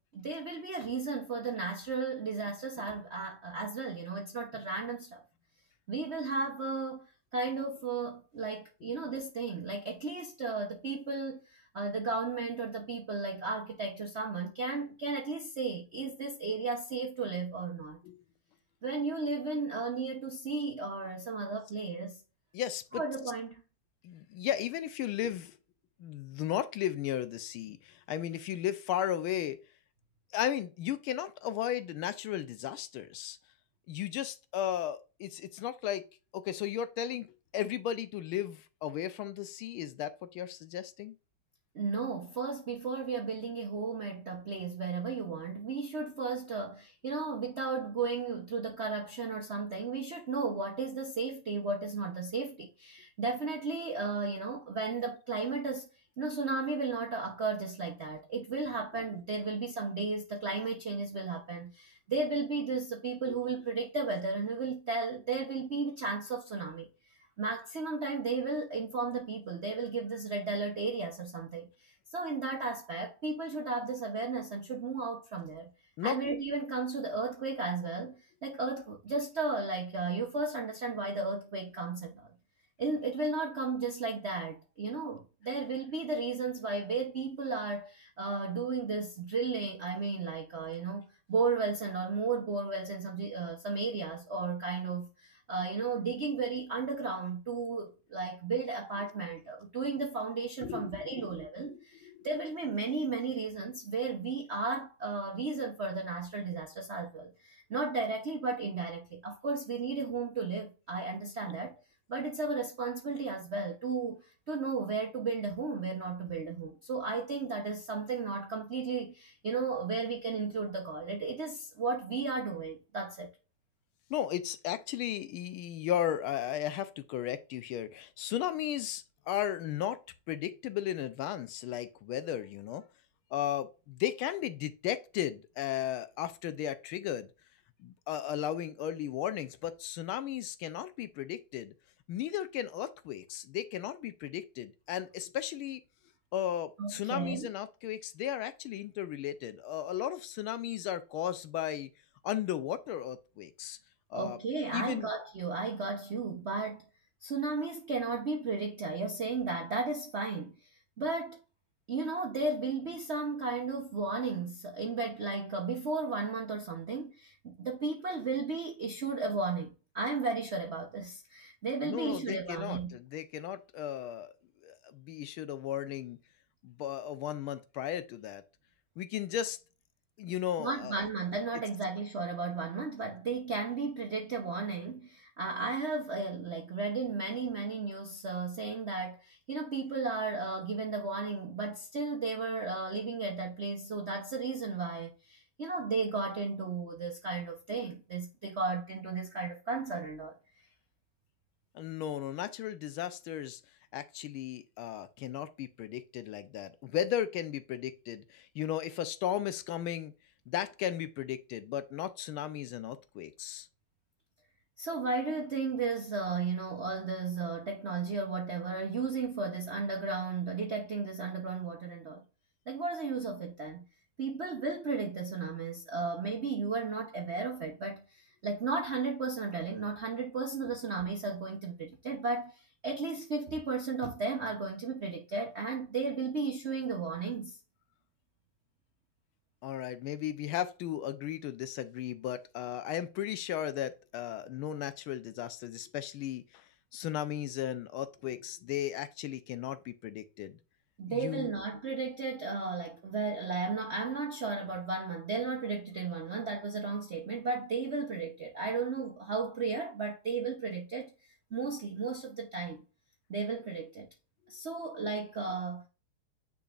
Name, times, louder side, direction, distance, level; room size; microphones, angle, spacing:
voice 1, 0.1-5.2 5.9-18.0 18.8-22.2 22.9-23.6 41.7-55.9 56.2-66.9 67.4-75.7 76.0-82.3 82.8-111.8 112.1-123.3 146.8-147.5 154.1-156.8 157.2-160.6 161.0-161.4 161.9-173.0 180.6-200.3 214.8-222.2 222.7-223.8 224.2-237.6 251.0-261.1 261.5-262.8 263.3-264.1 264.5-265.8, right 4 dB, 65° right, 0.6 m, -34 dB
voice 2, 22.5-23.0 24.0-25.5 26.0-29.6 30.3-33.4 33.9-36.1 36.3-37.3 37.5-41.1 76.0-76.2 100.6-101.3 101.6-102.3 124.1-130.0 130.3-132.8 133.3-137.3 137.8-141.7 142.1-145.8 146.3-151.9 152.2-153.8 154.1-154.4 154.7-155.1 171.8-174.3 174.6-176.2 176.6-178.4 179.0-179.6 180.2-181.0 201.7-203.6 203.9-210.1 210.5-213.7 239.6-246.6 246.9-250.6 251.1-251.5, left 11 dB, 85° left, 1.5 m, -35 dB
9.4 x 4.1 x 2.4 m
omnidirectional pair, 2.3 m